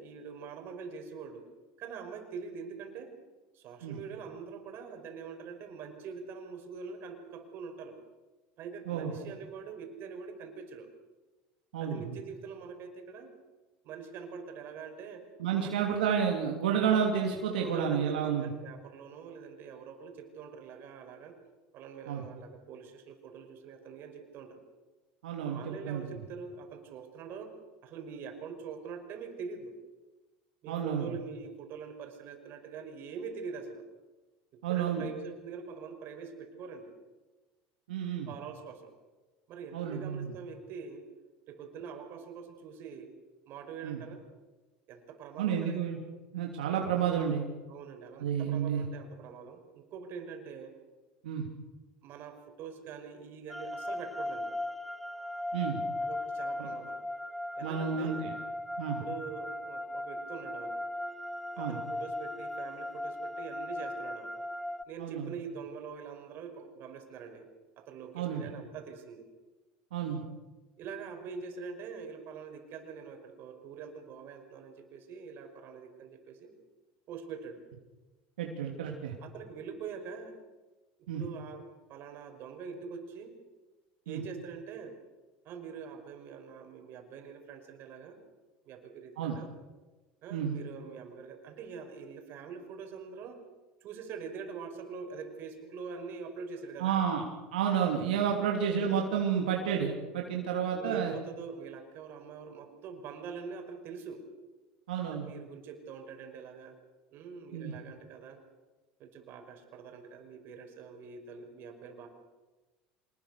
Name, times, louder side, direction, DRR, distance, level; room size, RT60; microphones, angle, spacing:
voice 1, 0.0-1.5 1.8-3.1 3.5-8.0 8.6-10.9 11.8-13.3 13.8-15.3 15.5-15.8 17.6-21.4 21.7-24.6 25.4-27.5 27.8-29.8 30.6-33.8 34.5-36.9 38.3-38.9 39.5-41.1 41.5-43.1 43.5-44.2 44.9-45.9 47.7-50.7 52.0-54.5 56.0-57.0 57.6-58.3 59.0-60.7 61.6-64.3 64.9-67.5 67.8-69.2 70.8-76.5 77.1-77.6 79.2-80.4 81.1-81.6 81.9-83.3 84.1-85.0 85.4-88.2 88.6-89.5 90.2-93.4 93.8-97.1 100.7-104.2 105.1-106.8 107.1-108.4 109.0-112.1, right 6 dB, 55° right, 5 dB, 5.6 m, -44 dB
voice 2, 11.7-12.1 15.4-18.5 22.1-22.2 25.2-26.0 30.7-31.1 34.6-35.0 37.9-38.3 39.7-40.3 43.8-44.0 45.4-46.0 46.3-47.4 48.2-48.8 51.2-51.5 55.5-55.8 56.6-56.7 57.6-58.2 58.8-59.0 61.6-61.8 65.0-65.3 68.1-68.5 69.9-70.2 78.4-79.1 81.1-81.2 84.1-84.2 89.2-89.3 90.3-90.6 96.8-97.2 97.5-101.1 104.9-105.3 107.5-107.7, right 8 dB, 90° right, 0 dB, 3.0 m, -30 dB
sound 1, 53.5-64.8, left 1 dB, ahead, 0.7 m, -38 dB
25.5 x 21.0 x 6.8 m, 1.2 s
supercardioid pair, 100°, 5 cm